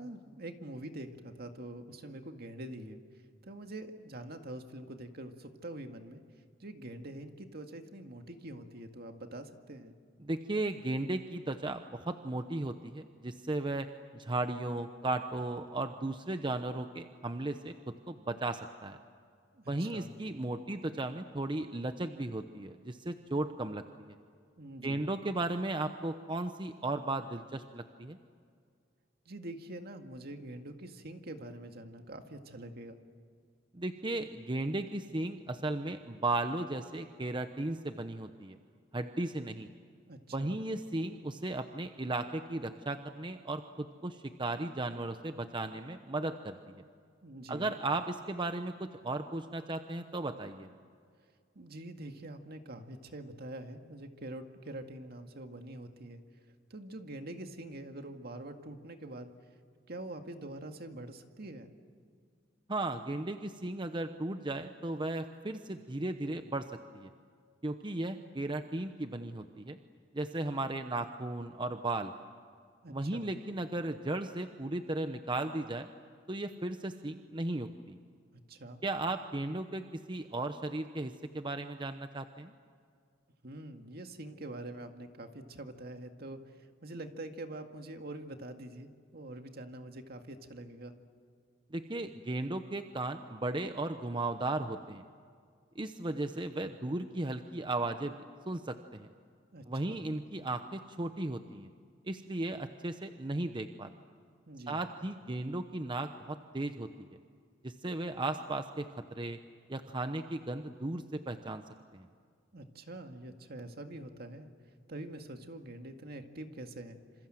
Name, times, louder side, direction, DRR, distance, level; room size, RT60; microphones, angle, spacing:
voice 1, 0.0-3.0 3.4-6.2 6.6-9.9 19.5-20.1 24.6-25.1 29.3-33.0 40.1-40.6 47.2-47.7 51.6-56.2 56.7-59.3 59.9-61.7 72.8-73.3 78.5-78.8 83.4-86.4 86.8-90.9 99.5-100.1 104.5-104.9 112.5-114.5 114.9-117.0, right 1 dB, 55° right, 6 dB, 2.0 m, -45 dB
voice 2, 10.2-13.9 14.1-17.7 18.1-19.0 19.7-24.2 24.8-28.2 33.7-38.6 38.9-39.7 40.3-46.8 47.5-50.7 62.7-67.1 67.6-69.8 70.1-72.1 72.9-75.9 76.3-78.0 78.8-82.5 91.7-95.0 95.8-98.2 98.5-99.1 99.7-101.7 102.0-103.9 104.7-106.9 107.6-109.4 109.7-111.6 111.9-112.1, right 2 dB, 25° right, 8 dB, 0.9 m, -36 dB
27.5 x 27.0 x 7.8 m, 2.1 s
head